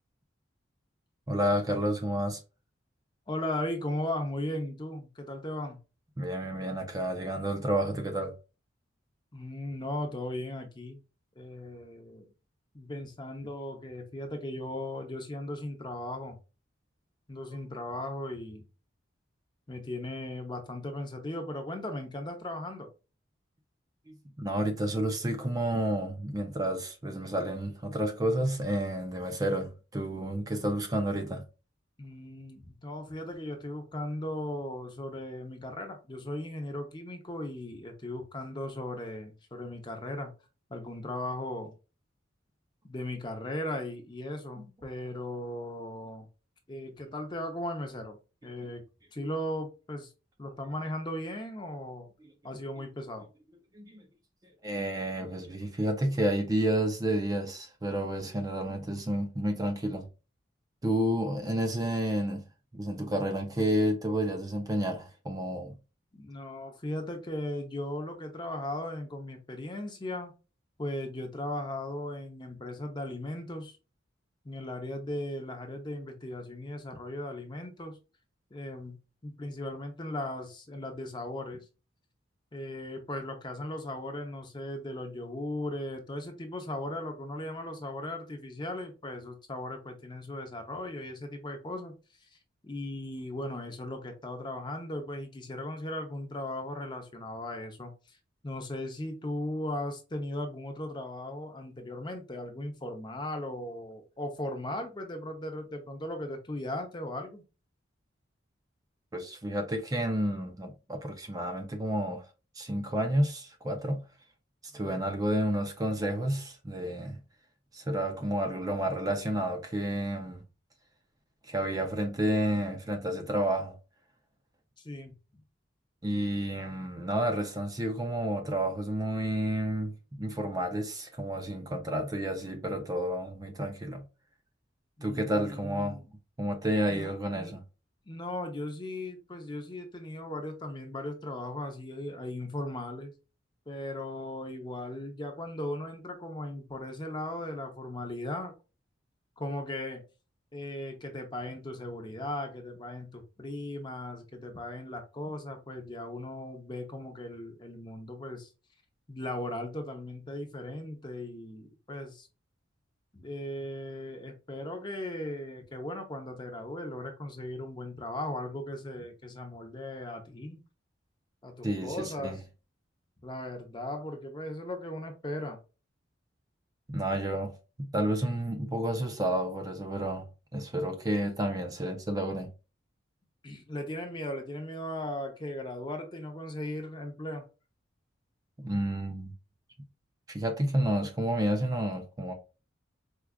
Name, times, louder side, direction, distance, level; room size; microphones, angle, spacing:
voice 1, 1.3-2.4 6.2-8.3 24.4-31.4 49.2-49.3 53.7-54.0 54.6-60.1 60.8-62.4 62.7-65.7 109.1-112.2 112.6-114.0 114.7-117.2 117.7-120.4 121.5-123.7 126.0-134.0 135.0-136.0 136.4-137.6 171.6-172.4 176.9-177.5 177.8-180.3 180.5-182.5 188.6-189.3 190.3-192.3, right 1 dB, 20° right, 0.5 m, -30 dB
voice 2, 3.3-5.8 9.3-11.0 11.4-12.3 12.7-16.4 17.3-18.6 19.7-22.9 32.0-40.3 40.7-41.7 42.8-46.3 46.7-48.2 48.4-48.8 49.1-50.1 50.4-52.1 52.4-53.3 66.1-70.3 70.8-73.8 74.4-78.0 78.5-79.0 79.2-81.6 82.5-91.9 92.6-98.2 98.4-107.4 124.8-125.1 135.0-136.1 136.9-137.5 138.1-143.1 143.7-148.5 149.4-150.0 150.5-158.5 159.1-162.3 163.1-170.6 171.4-172.4 173.2-175.6 183.4-187.5, left 1 dB, 25° left, 0.7 m, -37 dB
4.6 x 2.3 x 2.3 m
head